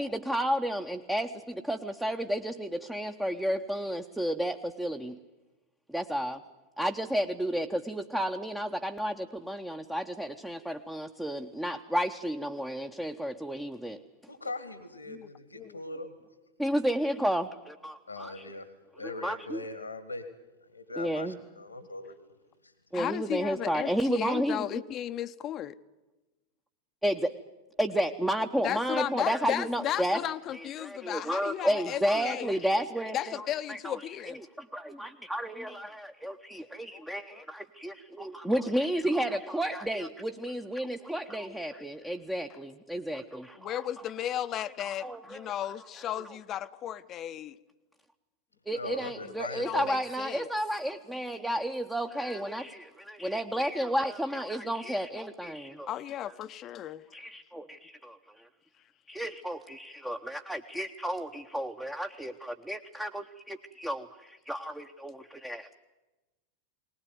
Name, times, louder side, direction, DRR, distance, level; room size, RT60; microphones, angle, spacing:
voice 1, 0.0-5.2 5.9-6.4 6.8-14.0 16.6-18.5 18.9-19.7 21.0-21.4 22.9-24.8 27.0-27.3 27.8-30.2 30.5-43.8 45.0-45.5 46.2-46.3 48.7-55.9 57.1-58.5 59.1-65.7, equal, 5° right, 4 dB, 0.8 m, -32 dB
voice 2, 14.3-16.1 18.1-18.7 18.9-20.2 20.7-22.2 48.8-49.9, left 2 dB, 80° left, 12 dB, 1.7 m, -40 dB
voice 3, 15.1-15.8 22.9-25.8 28.6-32.5 33.1-34.4 36.9-37.0 37.3-37.4 43.6-47.6 49.0-50.5 55.9-57.1, left 11 dB, 30° left, 14 dB, 0.7 m, -35 dB
20.5 x 19.5 x 9.5 m, 1.1 s
figure-of-eight pair, 90°, 0 cm